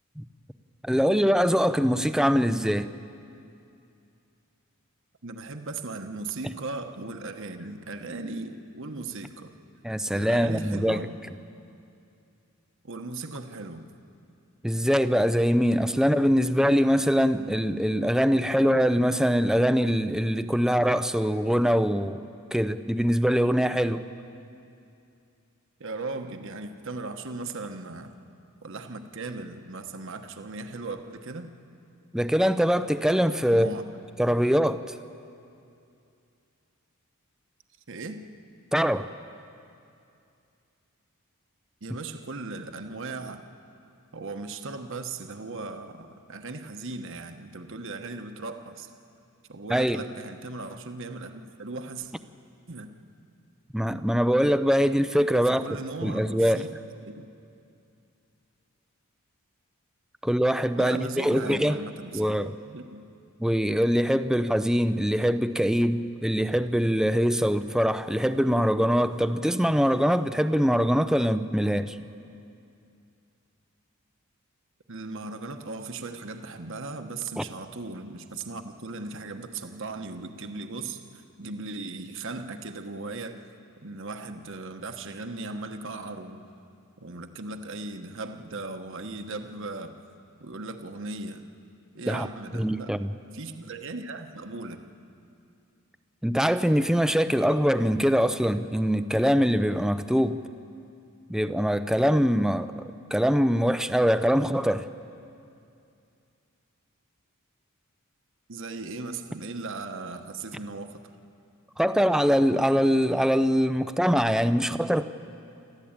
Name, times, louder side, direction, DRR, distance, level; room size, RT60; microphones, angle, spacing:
voice 1, 0.8-2.9 9.8-11.1 14.6-22.2 22.5-24.0 32.1-33.7 34.2-34.9 38.7-39.1 49.7-50.0 53.7-55.6 56.0-56.6 60.2-61.8 62.1-62.6 63.4-72.0 77.4-77.5 92.1-92.3 92.5-93.1 96.2-100.4 101.3-102.8 103.1-104.9 111.8-115.1, equal, 5° right, 11 dB, 0.5 m, -23 dB
voice 2, 5.2-9.5 10.1-11.1 12.8-13.9 25.8-28.1 28.6-31.5 33.5-33.8 34.2-34.3 37.9-38.2 41.8-43.4 44.1-48.9 49.5-52.1 52.7-52.9 55.6-56.7 57.1-57.3 60.8-62.3 62.7-63.1 74.9-83.4 83.8-86.4 87.0-89.9 90.4-91.5 91.9-92.9 93.3-94.8 108.5-111.0, right 3 dB, 60° right, 6 dB, 1.2 m, -37 dB
27.5 x 14.0 x 8.8 m, 2.6 s
head